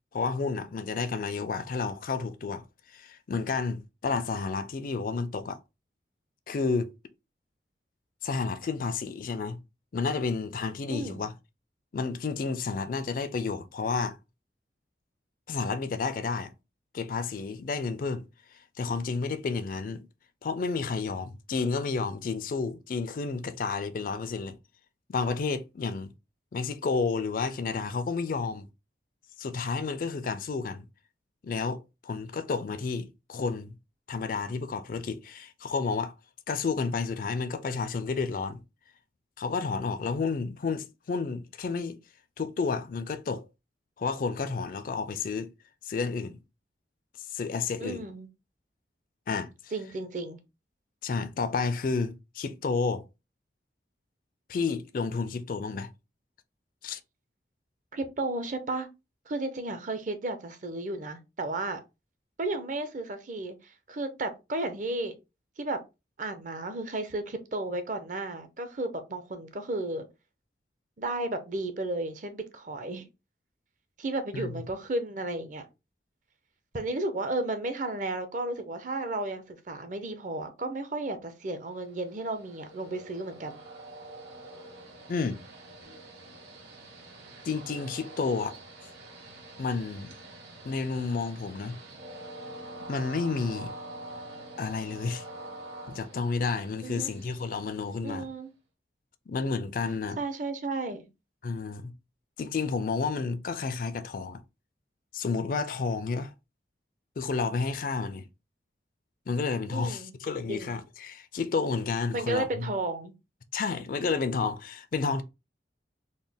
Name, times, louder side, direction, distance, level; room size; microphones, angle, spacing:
voice 1, 0.1-2.6 2.9-5.6 6.5-6.9 8.2-9.6 9.9-11.3 11.9-14.2 15.5-16.5 16.9-18.2 18.8-20.0 20.4-24.6 25.1-26.1 26.5-28.7 29.4-30.9 31.4-33.7 34.1-36.1 36.5-38.6 39.4-42.0 42.4-43.4 44.0-45.5 45.9-46.4 47.3-48.0 49.3-49.5 51.0-53.0 54.5-55.9 56.8-57.0 74.3-74.5 85.1-85.4 87.5-88.5 89.6-90.1 90.6-91.8 92.9-93.7 94.6-95.3 95.9-98.3 99.3-100.2 101.4-101.9 102.4-104.4 105.1-106.3 107.2-108.3 109.3-112.7 113.5-115.2, left 4 dB, 50° left, 0.4 m, -31 dB
voice 2, 10.9-11.3 47.8-48.3 49.7-50.4 57.9-58.9 59.3-61.8 62.4-65.1 65.6-65.8 66.2-70.0 71.0-73.1 74.0-75.7 76.7-83.6 96.8-97.1 98.0-98.5 100.2-101.1 109.7-110.1 110.5-110.7 112.1-113.1, right 2 dB, 45° right, 0.6 m, -33 dB
Train, 81.6-98.4, right 1 dB, 70° right, 1.6 m, -46 dB
3.9 x 2.2 x 3.4 m
head